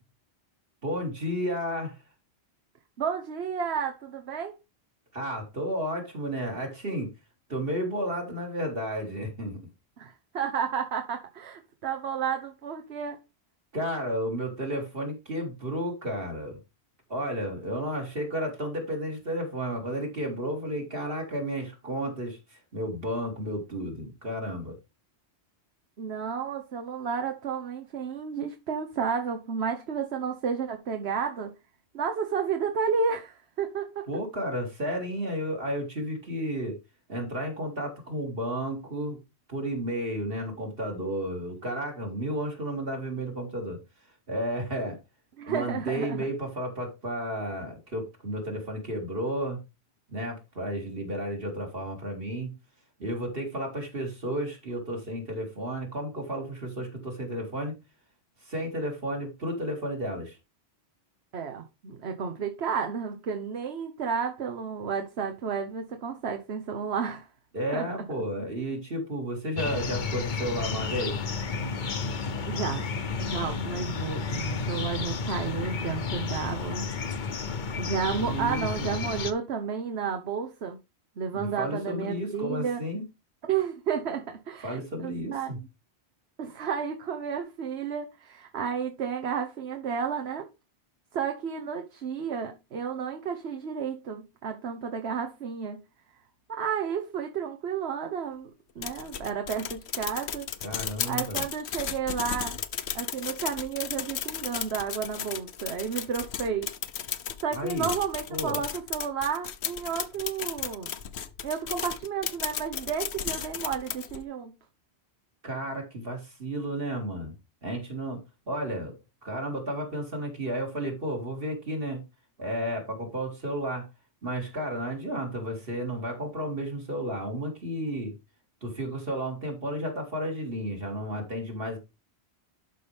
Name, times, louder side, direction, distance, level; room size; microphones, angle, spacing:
voice 1, 0.8-2.0 5.1-7.1 7.5-9.6 13.7-16.6 17.1-24.8 34.1-36.8 37.1-39.2 39.5-43.8 44.3-45.0 45.5-49.6 50.1-52.5 53.0-57.8 58.4-60.4 67.5-71.2 78.2-79.0 81.3-83.0 84.6-85.6 100.6-101.4 107.5-107.9 108.3-108.6 115.4-117.3 117.6-122.0 122.4-123.8 124.2-128.1 128.6-131.8, equal, 60° right, 3.0 m, -32 dB
voice 2, 3.0-4.5 10.0-13.2 26.0-31.5 31.9-34.1 45.4-46.2 61.3-67.3 67.7-67.9 72.4-72.9 73.2-76.9 77.8-80.8 81.2-82.8 83.5-85.5 86.4-90.5 91.1-95.8 96.5-98.5 98.7-100.5 101.1-102.6 102.9-106.7 107.4-110.9 111.4-114.5, right 6 dB, 75° right, 1.2 m, -32 dB
sound 1, 69.6-79.3, left 4 dB, 50° left, 0.9 m, -32 dB
sound 2, 98.8-114.2, left 8 dB, 80° left, 1.0 m, -34 dB
12.0 x 5.6 x 3.4 m
omnidirectional pair, 1.1 m